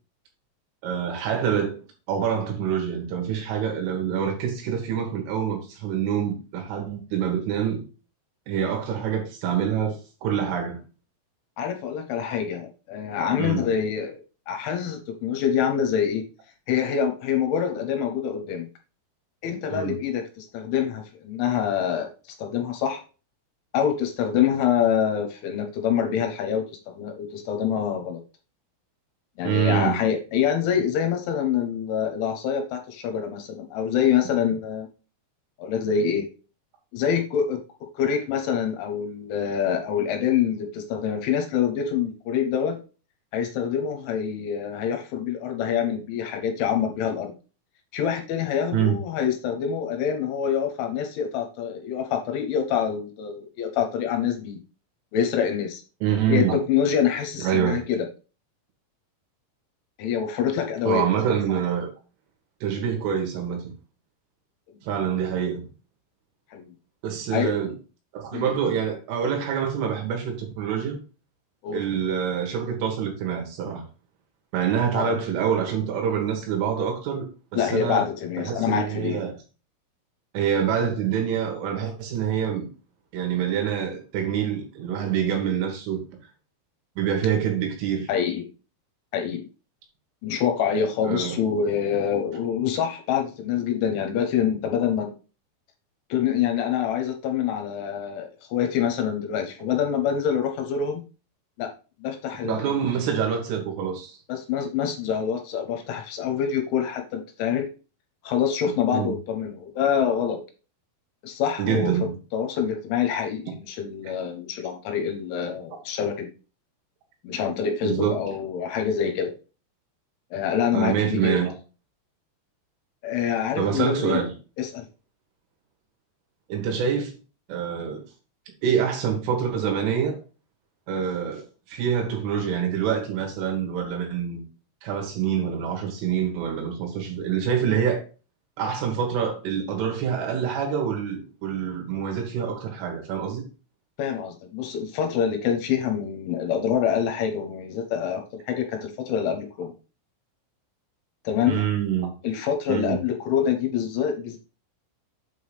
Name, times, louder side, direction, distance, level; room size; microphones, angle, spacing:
voice 1, 0.8-1.8 2.1-7.8 8.5-10.8 13.4-13.6 19.7-20.0 29.4-30.0 48.7-49.0 56.0-56.6 57.4-57.8 60.8-61.9 62.6-63.7 64.8-65.7 67.0-67.7 68.1-71.0 71.7-73.8 74.5-77.3 77.5-78.1 78.4-79.4 80.3-82.7 83.1-86.0 87.0-88.1 91.0-91.4 102.4-104.2 108.9-109.2 111.6-112.1 117.8-118.2 120.7-121.5 123.6-124.3 126.5-127.2 127.5-128.0 128.6-130.2 130.9-134.4 134.8-138.1 138.6-143.4 151.5-152.1 152.7-153.0, right 8 dB, 75° right, 4.2 m, -26 dB
voice 2, 11.6-16.2 16.7-18.7 19.4-22.1 22.4-23.0 23.7-28.2 29.4-34.9 35.6-36.3 36.9-37.6 37.9-42.8 43.3-47.3 47.9-54.6 55.1-55.8 56.3-58.0 60.0-61.0 64.7-64.8 66.5-66.7 67.3-67.5 68.3-68.5 71.6-71.8 74.9-75.2 77.5-79.3 88.1-88.5 89.1-89.5 90.2-95.1 96.1-101.0 101.6-101.7 102.0-102.8 104.3-107.7 108.2-110.5 111.2-111.9 112.3-116.3 117.2-119.3 120.3-121.4 123.0-124.2 124.6-124.9 132.3-132.4 144.0-149.7 151.2-151.6 152.2-154.4, left 8 dB, 75° left, 3.4 m, -26 dB
8.1 x 3.9 x 5.0 m
omnidirectional pair, 5.9 m